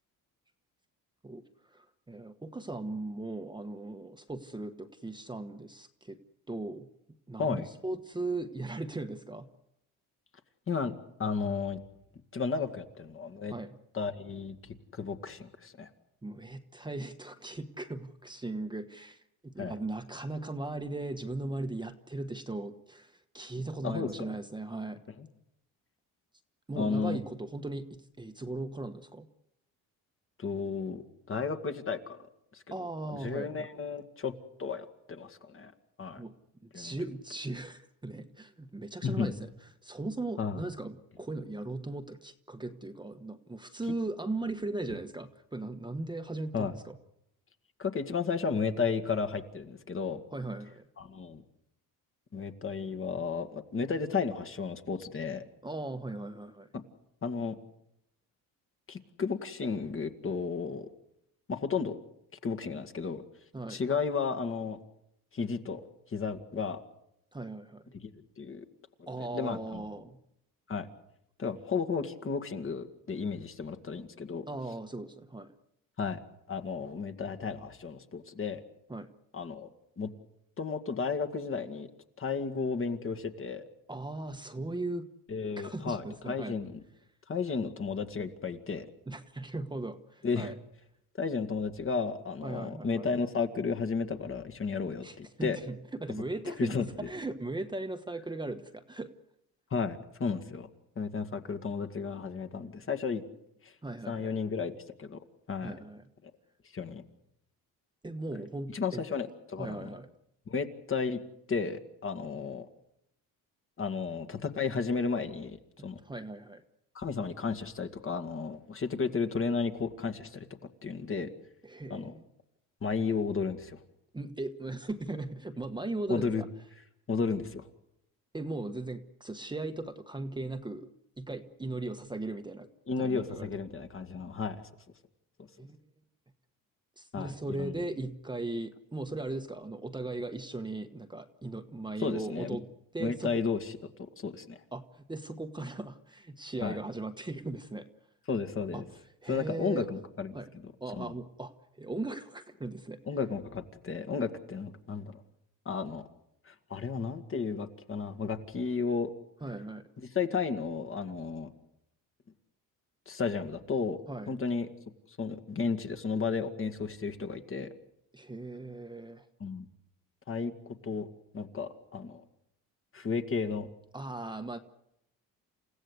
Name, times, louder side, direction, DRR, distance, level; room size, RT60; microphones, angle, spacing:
voice 1, 1.7-6.2 6.5-6.9 7.3-9.5 13.5-13.8 16.2-25.0 26.7-29.3 32.7-33.7 36.2-36.3 36.6-39.5 39.8-47.0 50.3-50.9 55.6-56.7 63.5-63.8 67.3-67.8 69.1-70.2 74.5-75.5 78.9-79.1 83.9-85.1 85.6-86.6 89.1-90.5 92.4-93.1 95.0-99.1 103.8-104.3 105.6-106.0 108.0-109.0 109.6-110.1 115.8-116.6 121.6-122.2 124.1-126.5 128.3-130.9 131.2-132.7 133.0-133.5 135.6-135.8 137.0-142.6 142.9-143.4 144.7-147.9 148.7-148.8 149.2-149.9 150.3-150.5 150.8-153.0 159.4-159.8 164.1-164.3 168.1-169.3 173.9-174.6, right 2 dB, 15° right, 7 dB, 1.2 m, -38 dB
voice 2, 11.2-11.8 12.3-13.5 13.9-14.6 14.9-15.9 19.6-19.8 23.8-24.3 25.2-25.3 26.8-27.2 30.4-31.0 31.3-32.2 32.5-32.7 33.2-34.3 34.6-35.7 36.0-36.2 36.7-37.0 39.0-39.3 40.4-40.7 46.5-46.7 47.8-50.2 51.0-51.4 52.3-55.4 57.2-57.5 58.9-60.9 61.5-62.0 62.4-63.2 63.7-64.8 65.3-65.8 66.1-66.8 68.0-68.1 68.4-68.6 69.3-69.8 70.7-70.9 71.4-74.4 76.0-76.2 76.5-78.6 79.3-79.7 80.0-80.1 80.6-81.9 82.2-83.6 85.3-86.8 87.3-88.9 90.2-90.5 91.2-95.6 96.6-96.9 99.7-100.7 101.0-103.2 103.6-103.7 104.1-104.7 105.0-105.2 105.5-105.7 106.7-107.0 108.7-109.9 110.5-111.2 111.5-112.7 113.8-115.6 115.8-116.0 117.0-120.5 120.8-121.3 121.9-122.1 122.8-123.8 126.1-126.4 127.1-127.7 132.9-134.6 137.1-137.7 142.0-142.6 143.0-143.6 144.2-144.6 146.6-146.8 148.3-148.8 149.3-150.3 150.6-151.1 153.1-155.2 155.7-156.1 156.5-159.1 160.0-161.5 163.1-164.0 164.3-164.7 165.2-167.7 169.4-169.7 170.3-170.5 170.8-171.1 171.3-172.2 172.9-173.7, left 5 dB, 35° left, 8 dB, 2.0 m, -33 dB
29.0 x 15.5 x 8.2 m, 0.82 s
cardioid pair, 105°, 35 cm